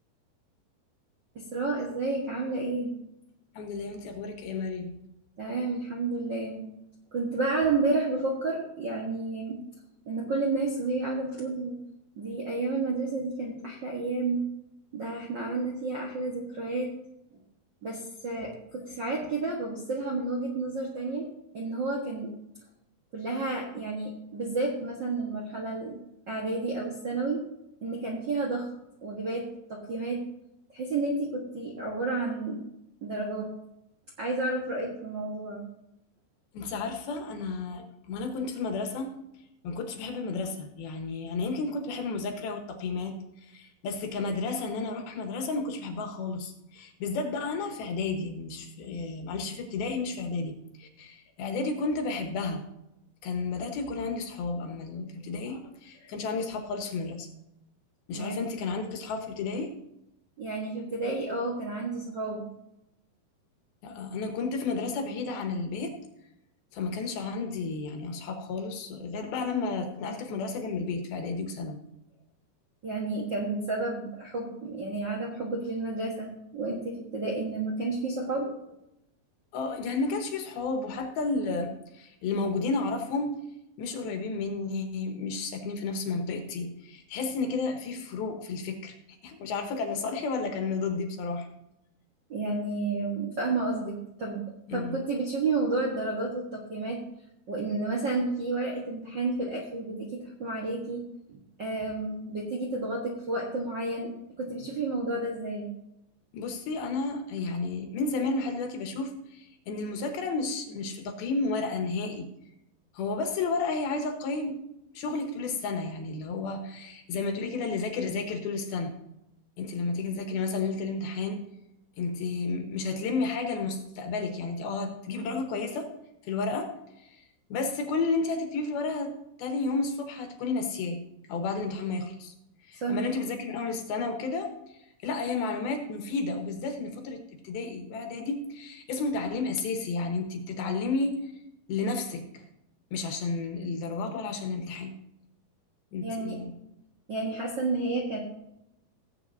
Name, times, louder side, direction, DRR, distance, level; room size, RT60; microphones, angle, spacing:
voice 1, 1.3-2.9 5.4-6.7 7.1-9.6 10.0-11.8 12.1-14.4 14.9-16.9 17.8-21.2 21.5-22.3 23.1-26.0 26.3-27.4 27.8-28.7 29.0-30.2 30.7-32.6 33.0-33.5 34.2-35.6 58.1-58.4 60.4-62.5 72.8-78.8 92.3-93.9 94.2-94.4 94.7-97.0 97.5-105.7 132.8-133.0 146.0-146.4 147.1-148.2, right 3 dB, 60° right, -3 dB, 1.2 m, -31 dB
voice 2, 3.5-4.9 18.4-18.5 36.5-39.1 39.6-43.2 43.5-52.6 53.2-57.3 58.1-59.7 63.8-65.9 66.7-71.8 79.5-83.3 83.8-88.9 89.2-91.5 94.7-95.0 106.3-112.3 112.9-114.6 114.9-118.9 119.6-121.4 122.0-125.9 126.2-126.7 127.0-127.2 127.5-129.1 129.4-131.0 131.3-132.3 132.7-134.5 135.0-141.2 141.7-142.4 142.9-144.9 145.9-146.5, left 3 dB, 80° left, 5 dB, 3.2 m, -32 dB
17.5 x 8.3 x 2.7 m, 0.84 s
omnidirectional pair, 4.4 m